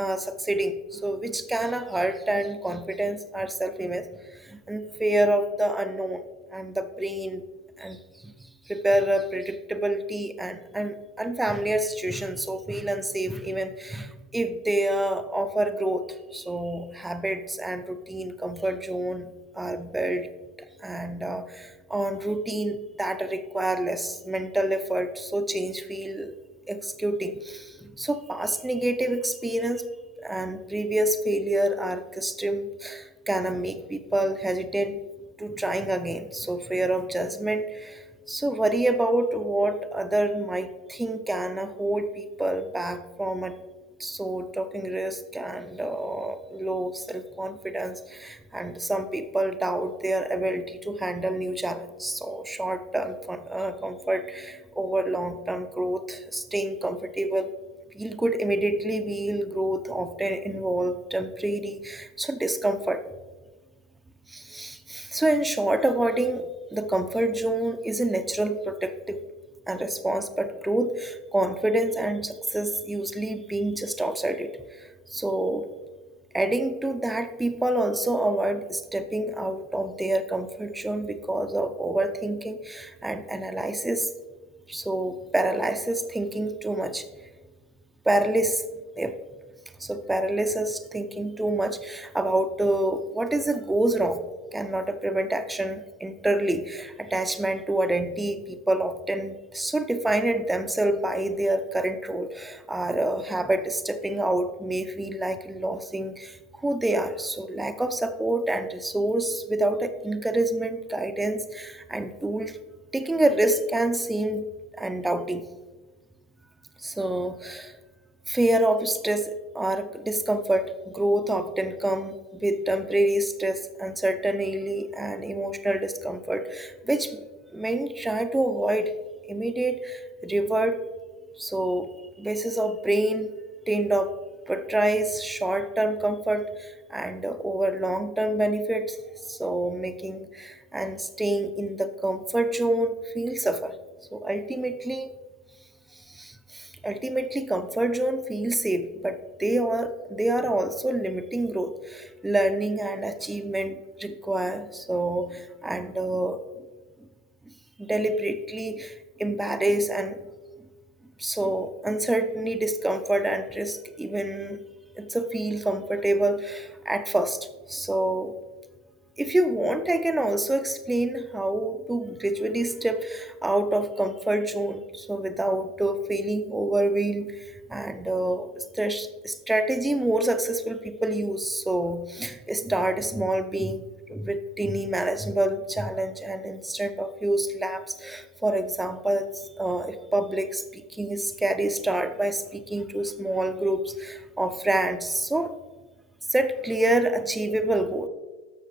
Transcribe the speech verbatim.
uh, succeeding. So, which can hurt and confidence or self-image and fear of the unknown and the brain and prepare a predictability and, and unfamiliar situations. So, feel unsafe even if they uh, offer growth. So, habits and routine comfort zone are built and uh, on routine that require less mental effort. So, change feel executing so, past negative experience and previous failure are custom can uh, make people hesitant to trying again. So, fear of judgment. So, worry about what other might think can uh, hold people back from a so talking risk and uh, low self confidence, and some people doubt their ability to handle new challenges. So, short term uh, comfort over long term growth, staying comfortable feel good immediately wheel growth often involve temporary so discomfort. So in short, avoiding the comfort zone is a natural protective and response, but growth, confidence, and success usually being just outside it. So adding to that, people also avoid stepping out of their comfort zone because of overthinking and analysis. So paralysis thinking too much paralysis yep. So paralysis thinking too much about uh, what is it goes wrong cannot uh, prevent action entirely attachment to identity people often so define it themselves by their current role or uh, habit stepping out may feel like losing who they are so lack of support and resource without a encouragement guidance and tool taking a risk can seem and doubting so fear of stress or discomfort, growth often come with temporary stress, uncertainty, and emotional discomfort, which many try to avoid. Immediate reward, so basis of brain tend to prioritize short-term comfort and over long-term benefits. So making and staying in the comfort zone feel suffer. So ultimately Ultimately, comfort zone feels safe, but they are they are also limiting growth, learning and achievement require so and uh, deliberately embrace and so uncertainty, discomfort, and risk. Even it's a feel comfortable at first. So if you want, I can also explain how to gradually step out of comfort zone so without uh, feeling overwhelmed and uh, st- strategy more successful people use. So start small being with teeny manageable challenge and instead of use labs for example it's, uh, if public speaking is scary start by speaking to small groups of friends so set clear achievable goals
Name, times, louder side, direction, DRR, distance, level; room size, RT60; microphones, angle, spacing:
voice 1, 0.0-4.1 4.3-6.3 6.5-7.4 7.8-16.1 16.3-20.3 20.6-26.3 26.7-29.8 30.2-35.0 35.4-43.6 44.0-57.5 57.9-63.0 64.3-69.2 69.7-74.5 74.8-75.7 76.3-84.1 84.7-87.1 88.0-88.6 89.0-89.1 89.8-94.2 94.5-106.4 106.6-112.6 112.9-114.5 114.8-115.5 116.8-117.8 118.3-127.2 127.5-128.9 129.3-130.8 131.4-131.9 132.2-133.3 133.7-134.1 134.5-139.0 139.3-143.7 144.1-145.1 146.0-156.4 157.8-160.2 161.2-164.6 165.0-168.3 169.2-183.8 184.1-195.5 196.3-198.1, right 1 dB, 10° right, 9 dB, 0.6 m, -27 dB
12.5 x 6.5 x 3.3 m, 1.3 s
figure-of-eight pair, 75°, 0 cm